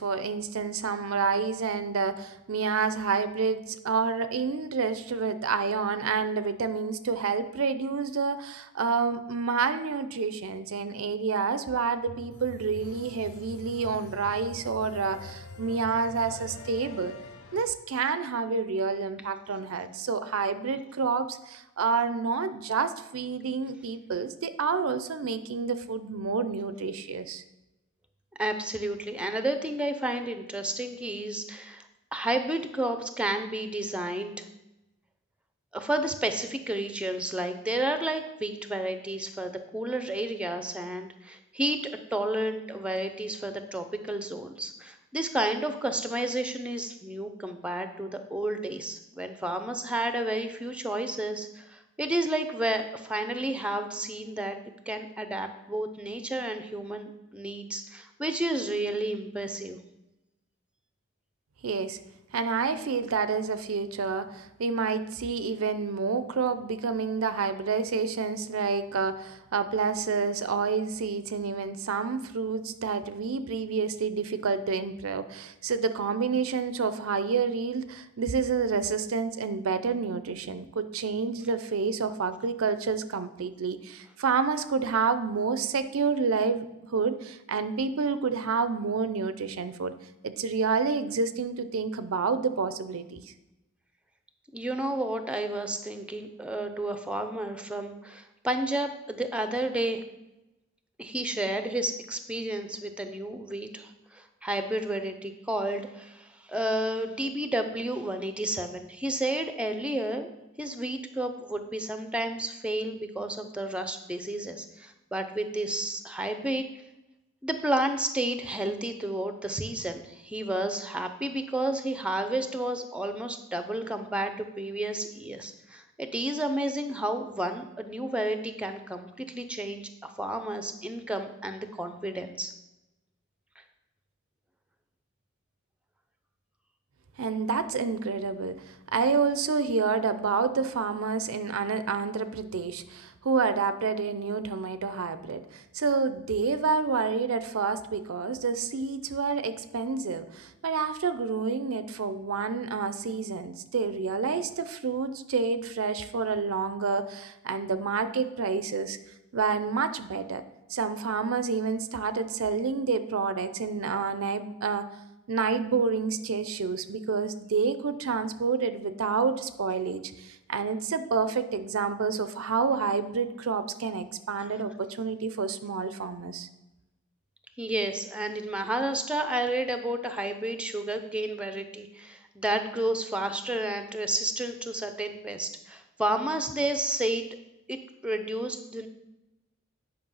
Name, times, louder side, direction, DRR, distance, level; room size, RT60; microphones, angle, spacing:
voice 1, 0.0-17.2 17.5-27.4 61.6-62.0 62.3-89.9 90.2-93.2 137.2-159.0 159.3-160.4 160.7-164.9 165.3-176.5, right 5 dB, 80° right, 13 dB, 0.6 m, -29 dB
sound 1, 12.1-17.7, left 3 dB, 75° left, 0.9 m, -44 dB
voice 2, 28.4-31.8 32.1-34.5 35.7-41.8 42.1-54.6 54.9-59.8 94.5-100.0 101.0-110.3 110.6-116.6 117.4-132.5 177.6-187.3 187.7-187.8 188.0-188.9, right 1 dB, 5° right, 8 dB, 0.6 m, -31 dB
9.4 x 5.4 x 5.5 m, 0.95 s
head